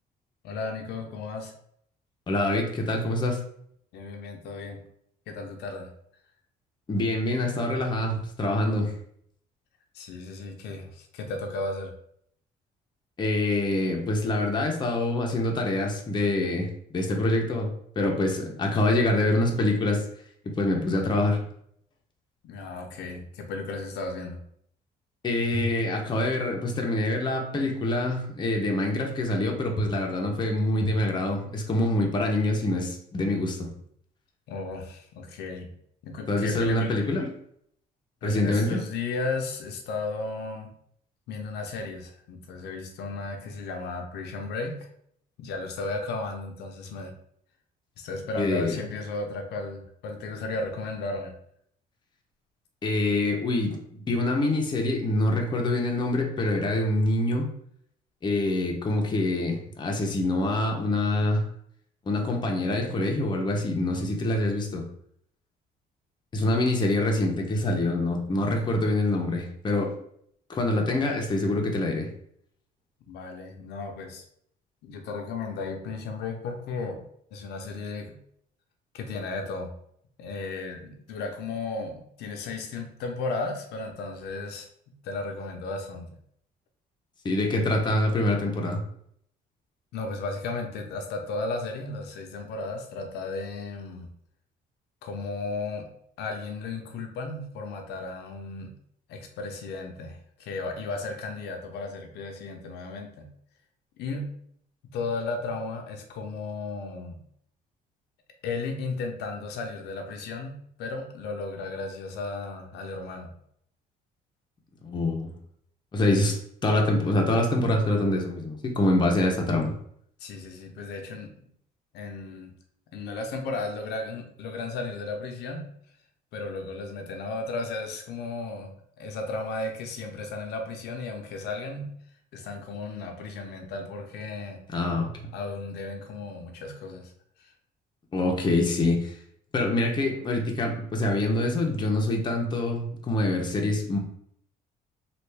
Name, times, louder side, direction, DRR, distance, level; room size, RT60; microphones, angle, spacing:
voice 1, 0.4-1.5 3.9-4.8 5.3-5.9 9.9-11.9 22.4-24.4 34.5-35.7 36.0-37.1 38.2-40.7 41.3-44.9 45.4-47.1 48.0-51.3 73.1-74.2 74.8-77.0 77.3-78.2 78.9-79.7 80.2-84.7 85.0-86.1 89.9-94.1 95.0-95.9 96.2-98.7 99.1-103.3 104.0-104.3 104.8-107.2 108.4-113.3 120.2-121.3 121.9-122.5 122.9-125.7 126.3-128.7 129.0-131.9 132.3-134.6 135.3-137.1 137.4-137.5, left 3 dB, 80° left, 3 dB, 0.6 m, -34 dB
voice 2, 2.3-3.4 6.9-8.9 13.2-17.7 18.0-20.0 20.4-21.4 25.2-33.7 36.3-37.3 38.2-38.8 48.4-48.8 52.8-57.5 58.2-61.4 62.1-64.9 66.3-69.9 70.5-72.1 87.2-88.8 114.8-115.3 115.9-119.7 134.7-135.3 138.1-139.1 139.5-144.0, left 2 dB, 25° left, 1 dB, 0.7 m, -25 dB
3.3 x 2.4 x 3.3 m, 0.68 s
cardioid pair, 110°, 17 cm